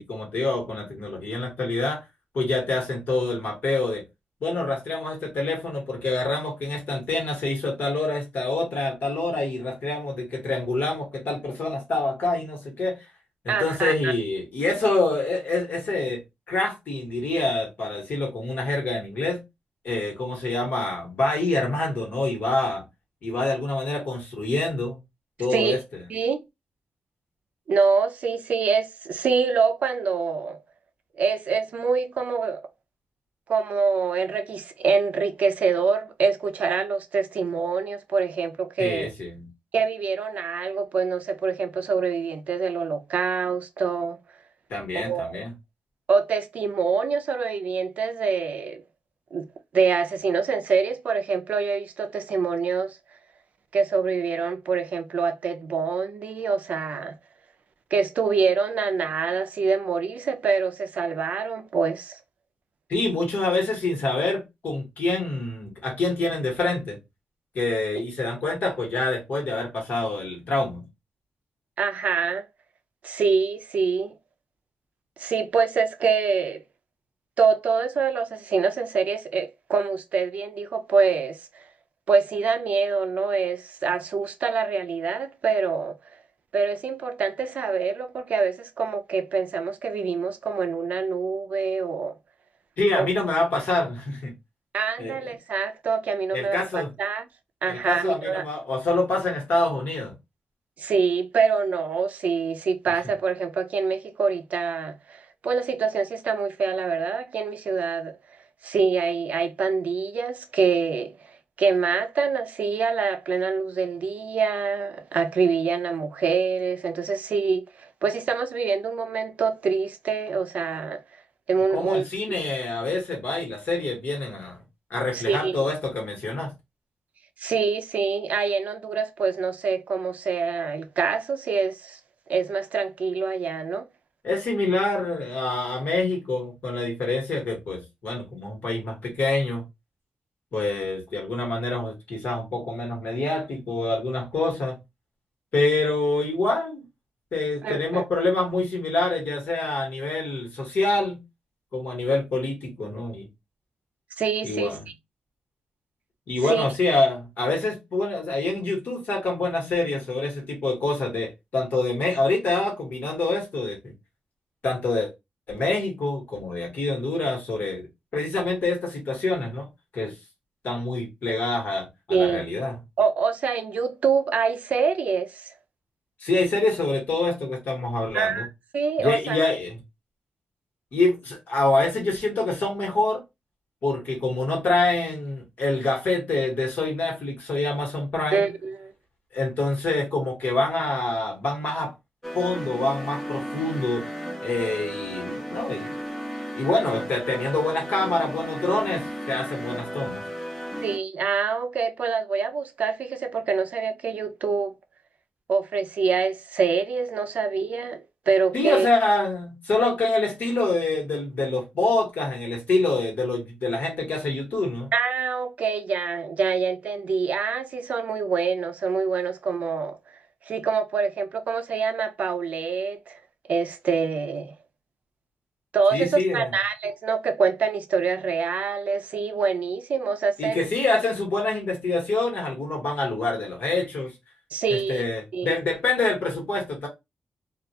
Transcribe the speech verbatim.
Y como te digo, con la tecnología en la actualidad, pues ya te hacen todo el mapeo de, bueno, rastreamos este teléfono porque agarramos que en esta antena se hizo a tal hora, esta otra a tal hora, y rastreamos de que triangulamos que tal persona estaba acá y no sé qué. Entonces, y, y eso, ese crafting, diría, para decirlo con una jerga en inglés, eh, ¿cómo se llama? Va ahí armando, ¿no? Y va, y va de alguna manera construyendo todo sí, este. Sí. No, sí, sí, es, sí, luego cuando es, es muy como, como enriquec- enriquecedor escuchar a los testimonios, por ejemplo, que, sí, sí. que vivieron algo, pues no sé, por ejemplo, sobrevivientes del Holocausto. También, o, también. O testimonios sobrevivientes de, de asesinos en series, por ejemplo, yo he visto testimonios que sobrevivieron, por ejemplo, a Ted Bundy, o sea, que estuvieron a nada así de morirse, pero se salvaron, pues. Sí, muchos a veces sin saber con quién, a quién tienen de frente, que, y se dan cuenta pues ya después de haber pasado el trauma. Ajá, sí, sí. Sí, pues es que todo, todo eso de los asesinos en series, eh, como usted bien dijo, pues, pues sí da miedo, ¿no? Es, asusta la realidad, pero... Pero es importante saberlo porque a veces como que pensamos que vivimos como en una nube o... Sí, a mí no me va a pasar. Ándale, eh, exacto, que a mí no me caso, va a pasar. Ajá, caso a mí no me va, o solo pasa en Estados Unidos. Sí, pero no, sí, sí pasa. Por ejemplo, aquí en México ahorita, pues la situación sí está muy fea, la verdad. Aquí en mi ciudad sí hay, hay pandillas que... que matan así a la plena luz del día, acribillan a mujeres, entonces sí, pues sí estamos viviendo un momento triste, o sea, en un... Como el cine a veces va y las series vienen a, a reflejar sí. todo esto que mencionas. Sí, sí, ahí en Honduras pues no sé cómo sea el caso, si es, es más tranquilo allá, ¿no? Es similar a México, con la diferencia que pues, bueno, como es un país más pequeño, pues de alguna manera quizás un poco menos mediático, algunas cosas, pero igual te, tenemos problemas muy similares, ya sea a nivel social como a nivel político, ¿no? Y, sí, igual. sí, sí. Y bueno, sí, sí a, a veces bueno, ahí en YouTube sacan buenas series sobre ese tipo de cosas, de tanto de Me ahorita combinando esto, de tanto de, de México como de aquí de Honduras, sobre precisamente estas situaciones, ¿no? Que es, están muy plegadas a, a sí. la realidad. O, o sea, en YouTube hay series. Sí, hay series sobre todo esto que estamos hablando. Ah, sí, y, o sea... y, y a veces yo siento que son mejor porque como no traen el gafete de soy Netflix, soy Amazon Prime, mm. entonces como que van a van más a fondo, van más profundo eh, y, no, y, y bueno, teniendo buenas cámaras, buenos drones, se hacen buenas tomas. Sí, ah, ok, pues las voy a buscar, fíjese, porque no sabía que YouTube ofrecía series, no sabía, pero sí, que... o sea, solo que en el estilo de, de, de los podcasts, en el estilo de, de, los, de la gente que hace YouTube, ¿no? Ah, ok, ya, ya, ya entendí. Ah, sí, son muy buenos, son muy buenos como, sí, como por ejemplo, ¿cómo se llama? Paulette, este... Todos sí, esos sí, canales, ¿no? Que cuentan historias reales, sí, buenísimos. Hacen... Y que sí, hacen sus buenas investigaciones, algunos van al lugar de los hechos. Sí, este, sí. De, depende del presupuesto.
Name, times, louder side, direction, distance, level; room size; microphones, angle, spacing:
voice 1, 0.0-2.0 2.3-4.0 4.4-13.1 13.4-16.2 16.5-19.4 19.8-22.8 23.2-25.0 25.4-26.0 38.8-39.5 44.7-45.5 62.9-67.0 67.5-70.9 92.8-94.3 95.0-95.3 96.3-96.9 97.7-100.1 121.7-124.6 124.9-126.5 134.2-139.6 140.5-144.8 145.5-146.8 147.3-151.2 151.7-153.3 154.4-154.8 156.3-163.9 164.6-165.1 165.5-167.9 168.1-169.7 169.9-170.1 170.6-172.8 176.2-178.4 179.0-179.8 180.9-183.2 183.8-188.5 189.3-191.9 192.3-194.0 194.4-195.9 196.5-200.2 208.5-214.9 225.9-226.5 230.4-234.1 234.7-236.9, left 2 dB, 70° left, 1.2 m, -26 dB
voice 2, 13.5-14.1 25.5-25.8 26.1-26.4 27.7-30.6 31.2-32.6 33.5-39.1 39.7-44.2 44.9-45.4 46.1-48.8 49.3-49.5 49.7-53.0 53.7-57.1 57.9-62.2 71.8-72.4 73.0-74.1 75.2-76.6 77.4-81.6 82.1-85.9 86.5-92.2 93.0-93.1 94.7-97.2 97.6-98.4 100.8-108.2 108.6-111.1 111.6-121.0 121.5-122.0 125.1-125.6 127.4-132.0 132.3-133.8 147.6-148.0 154.2-154.7 156.4-156.6 172.1-172.4 173.0-175.5 178.1-178.5 178.7-179.4 188.3-188.9 200.8-204.7 205.5-208.9 214.9-220.0 220.5-223.2 223.5-224.5 225.7-230.7 234.5-235.0 235.3-235.6, right 5 dB, 60° right, 0.4 m, -25 dB
sound 1, 192.2-201.0, equal, 5° left, 0.5 m, -34 dB
2.3 x 2.2 x 2.7 m
wide cardioid pair, 170°, 3 cm